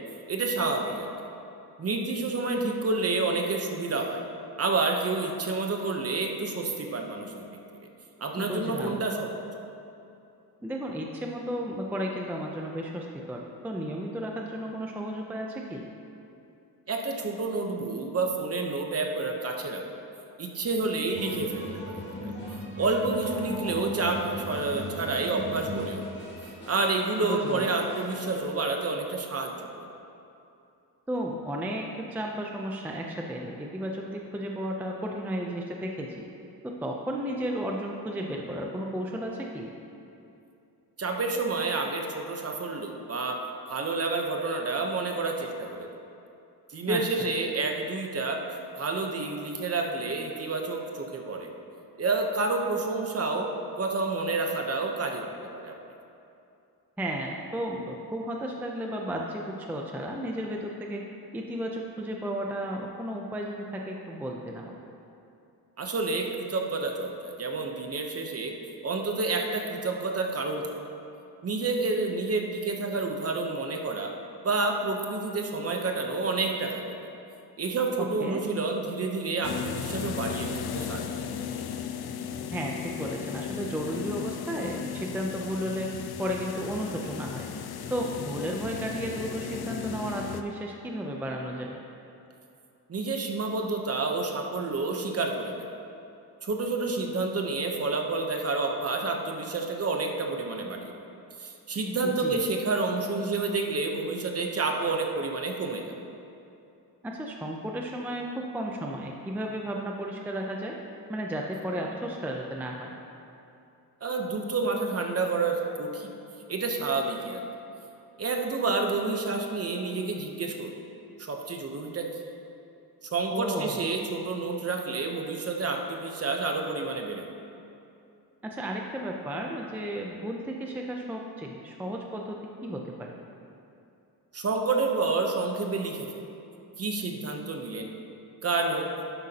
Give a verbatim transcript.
এটা স্বাভাবিক আরকি। নির্দিষ্ট সময় ঠিক করলে অনেকের সুবিধা হয়। আবার কেউ ইচ্ছে মতো করলে একটু স্বস্তি পান মানসিক দিক থেকে। আপনার জন্য বুঝলাম। কোনটা সহজ? দেখুন ইচ্ছে মতো করাই কিন্তু আমার জন্য বেশ স্বস্তিকর। তো নিয়মিত রাখার জন্য কোনো সহজ উপায় আছে কি? একটা ছোট নোটবুক বা ফোনের নোট অ্যাপ রা কাছে রাখুন। ইচ্ছে হলেই লিখে ফেলতে পারেন এখানে। অল্প কিছু লিখলেও চাপ ছ ছাড়াই অভ্যাস গড়ে ওঠে। আর এগুলো পরে বুঝলাম। আত্মবিশ্বাসও বাড়াতে অনেকটা সাহায্য করে। তো অনেক চাপ বা সমস্যা একসাথে এলে ইতিবাচক দিক খুঁজে পাওয়াটা কঠিন হয় এই জিনিসটা দেখেছি। তো তখন নিজের অর্জন খুঁজে বের করার কোনো কৌশল আছে কি? চাপের সময় আগের ছোট সাফল্য বা ভালো লাগার ঘটনাটা মনে করার চেষ্টা করে দেখুন। দিনের আচ্ছা। শেষে এক দুই টা ভালো দিক লিখে রাখলে ইতিবাচক চোখে পড়ে। এ কারো প্রশংসাও কথাও মনে রাখাটাও কাজে দিতে পারে আপনাকে। হ্যাঁ, তো খুব হতাশ লাগলে বা বাহ্যিক উৎসাহ ছাড়া নিজের ভেতর থেকে ইতিবাচক খুঁজে পাওয়াটা কোনো উপায় যদি থাকে একটু বলতেন আমাকে। আসলে কৃতজ্ঞতা চর্চা যেমন দিনের শেষে অন্তত একটা কৃতজ্ঞতার কারণ থাকা, নিজেকে নিজের টিকে থাকার উদাহরণ মনে করা বা প্রকৃতিতে সময় কাটানো অনেক টাকা দেয়। এসব ছোট ওকে। অনুশীলন ধীরে ধীরে আত্মবিশ্বাসও বাড়িয়ে তুলতে সাহায্য করে। হ্যাঁ, ঠিক বলেছেন। আসলে জরুরি অবস্থায় সিদ্ধান্ত ভুল হলে পরে কিন্তু অনুশোচনা হয়। তো ভুলের ভয় কাটিয়ে দ্রুত সিদ্ধান্ত নেওয়ার আত্মবিশ্বাস কিভাবে বাড়ানো যায়? নিজের সীমাবদ্ধতা ও সাফল্য স্বীকার করে নেওয়া, ছোট ছোট সিদ্ধান্ত নিয়ে ফলাফল দেখার অভ্যাস আত্মবিশ্বাসটাকে অনেকটা পরিমাণে বাড়িয়ে দেয়। জি। সিদ্ধান্তকে শেখার অংশ হিসেবে দেখলে ভবিষ্যতে চাপও অনেক পরিমাণে কমে যাবে। আচ্ছা সংকটের সময় খুব কম সময়ে কিভাবে ভাবনা পরিষ্কার রাখা যায়? মানে যাতে পরে আফসোসটা যাতে না হয়। আ দ্রুত মাথা ঠান্ডা করা কঠিন। এটা স্বাভাবিকই আরকি। এক দুই বার গভীর শ্বাস নিয়ে নিজেকে জিজ্ঞেস করুন, সবচেয়ে জরুরিটা কি? সংকট শেষে ও! ছোট নোট রাখলে ভবিষ্যতে আত্মবিশ্বাস আরো পরিমাণে বেড়ে যাবে। আচ্ছা আরেকটা ব্যাপার যে ভুল থেকে শেখার সবচেয়ে সহজ পদ্ধতি কি হতে পারে? সংকটের পর সংক্ষেপে লিখে ফেলুন। কি সিদ্ধান্ত নিলেন? কারণ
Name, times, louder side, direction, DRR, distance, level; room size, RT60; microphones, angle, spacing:
voice 1, 0.3-1.1 1.8-4.2 4.6-7.5 8.2-9.4 16.9-19.8 20.4-22.3 22.8-26.0 26.7-29.9 41.0-43.4 43.7-45.9 46.7-48.4 48.7-51.5 52.0-53.5 53.8-55.2 55.5-55.8 65.8-68.5 68.8-70.6 71.4-74.1 74.4-76.8 77.6-81.0 92.9-95.5 96.4-100.9 101.4-105.9 114.0-116.1 116.5-117.4 118.2-120.7 121.2-122.1 123.1-127.3 134.3-136.1 136.8-137.9 138.4-138.9, right 3 dB, 35° right, 2 dB, 0.8 m, -29 dB
voice 2, 8.4-9.0 10.6-15.8 27.2-27.7 31.1-36.2 36.6-39.7 46.9-47.3 57.0-61.0 61.3-64.7 78.0-78.4 82.5-87.5 87.9-91.8 102.0-102.4 107.0-110.8 111.1-113.0 123.3-123.8 128.4-133.2, equal, 5° right, 0 dB, 0.4 m, -33 dB
sound 1, 21.1-28.4, equal, 25° left, 2.2 m, -38 dB
sound 2, 79.4-90.4, left 7 dB, 65° left, 0.5 m, -36 dB
11.5 x 8.0 x 2.8 m, 2.7 s
wide cardioid pair, 160°, 40 cm